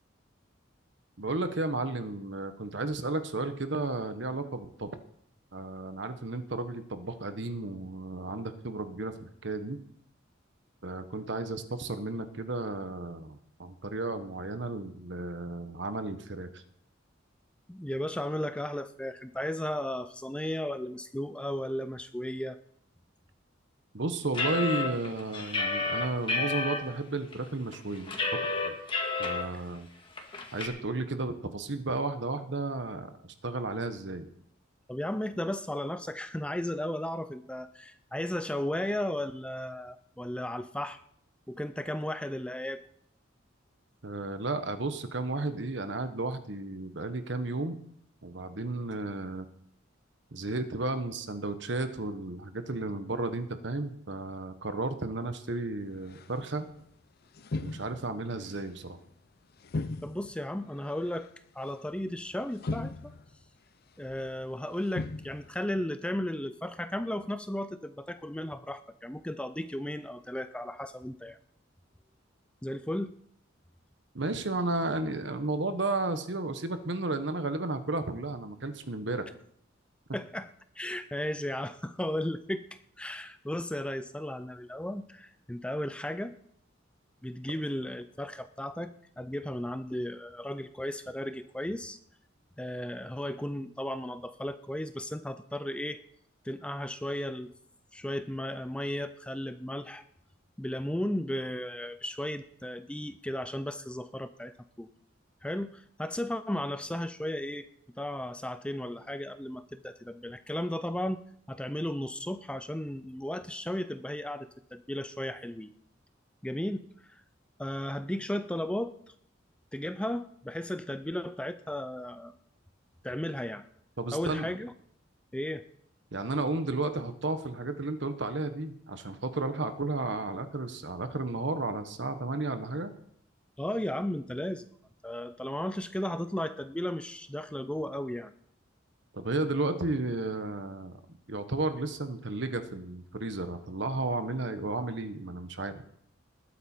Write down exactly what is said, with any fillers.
بقول لك ايه يا معلم، آه، كنت عايز اسالك سؤال كده ليه علاقه بالطبخ. آه، انا عارف ان انت راجل طباخ قديم وعندك خبره كبيره في الحكايه دي. فكنت عايز استفسر منك كده عن طريقه معينه لعمل الفراخ. يا باشا عامل لك احلى فراخ. انت عايزها في صينيه ولا مسلوقه ولا مشويه؟ بص والله، آه، يعني انا معظم الوقت بحب الفراخ المشويه اكتر يعني. فعايزك تقول لي كده بالتفاصيل بقى واحده واحده اشتغل عليها ازاي. طب يا عم اهدى بس على نفسك. انا عايز الاول اعرف انت عايزها شوايه ولا ولا على الفحم؟ وكنت كام واحد اللي هياكل؟ أه لا، بص كام واحد ايه، انا قاعد لوحدي بقالي كام يوم وبعدين أه زهقت بقى من السندوتشات والحاجات اللي من بره دي، انت فاهم، فقررت ان انا اشتري فرخة ومش عارف اعملها ازاي بصراحة. طب بص يا عم، انا هقول لك على طريقه الشوي بتاعتها. أه وهقول لك يعني تخلي اللي تعمل الفرخه كامله وفي نفس الوقت تبقى تاكل منها براحتك، يعني ممكن تقضيك يومين او ثلاثه على حسب انت يعني. زي الفل. ماشي، انا يعني الموضوع ده سيبك سيبك منه لان انا غالبا هاكلها كلها، انا ما اكلتش من امبارح. ماشي يا عم. هقول لك. بص يا ريس، صل على النبي الاول. انت اول حاجه بتجيب ال- الفرخة بتاعتك، هتجيبها من عند راجل كويس، فرارجي كويس. آه، هو يكون طبعا منضفها لك كويس، بس انت هتضطر ايه، تنقعها شوية ال- شوية م- مية، تخلي بملح، بليمون، ب- بشوية دقيق كده عشان بس الزفارة بتاعتها تروح. حلو. هتسيبها مع نفسها شوية ايه بتاع ساعتين ولا حاجة قبل ما تبدأ تتبلها. الكلام ده طبعا هتعمله من الصبح عشان وقت الشوي تبقى هي قعدت في التتبيلة شوية حلوين. جميل. آه، هديك شوية طلبات تجيبها بحيث التتبيلة بتاعتها تعملها يعني. طب أول استنى، حاجة إيه؟ يعني انا اقوم دلوقتي احطها في الحاجات اللي انت قلت عليها دي عشان خاطر الحق اكلها على اخر الس- على اخر النهار على الساعة ثمانية ولا حاجة؟ آه يا عم أنت لازم، أنت, انت لو ما عملتش كده هتطلع التتبيلة مش داخلة جوه قوي يعني. طب هي دلوقتي آه، يعتبر لسه متلجة في الفريزر، هطلعها واعملها واعمل ايه، ما انا مش عارف.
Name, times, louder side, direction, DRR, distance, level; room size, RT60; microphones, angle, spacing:
voice 1, 1.2-5.0 5.5-9.8 10.8-16.6 23.9-28.8 29.2-29.9 30.5-34.3 44.0-47.8 48.2-49.5 50.3-56.7 57.6-59.0 74.1-79.3 124.0-124.5 126.1-132.9 139.1-141.0 141.3-145.8, right 2 dB, 65° right, 9 dB, 1.2 m, -33 dB
voice 2, 17.7-22.6 34.9-41.0 41.5-42.8 60.0-61.3 61.5-63.1 64.0-71.4 72.6-73.1 80.1-80.5 80.8-86.3 87.2-92.0 92.6-96.0 96.4-97.5 97.9-100.0 100.6-104.5 104.8-104.9 105.4-107.7 108.0-115.7 116.4-116.9 117.1-117.2 117.6-118.9 119.7-122.3 123.0-123.6 124.1-124.7 125.3-125.6 133.6-134.7 135.0-138.3, left 1 dB, 5° left, 11 dB, 0.5 m, -35 dB
sound 1, 24.3-26.8 27.3-27.4 27.7-29.4 29.8-29.9 30.2-30.7, left 3 dB, 25° left, 1.8 m, -30 dB
sound 2, 55.8-56.9 57.3-58.5 58.8-59.0 59.6-60.4 60.8-61.3 62.0-62.1 62.6-63.4 64.0-64.4 64.8-65.5, left 2 dB, 50° left, 0.5 m, -38 dB
20.0 x 8.6 x 4.4 m, 0.69 s
head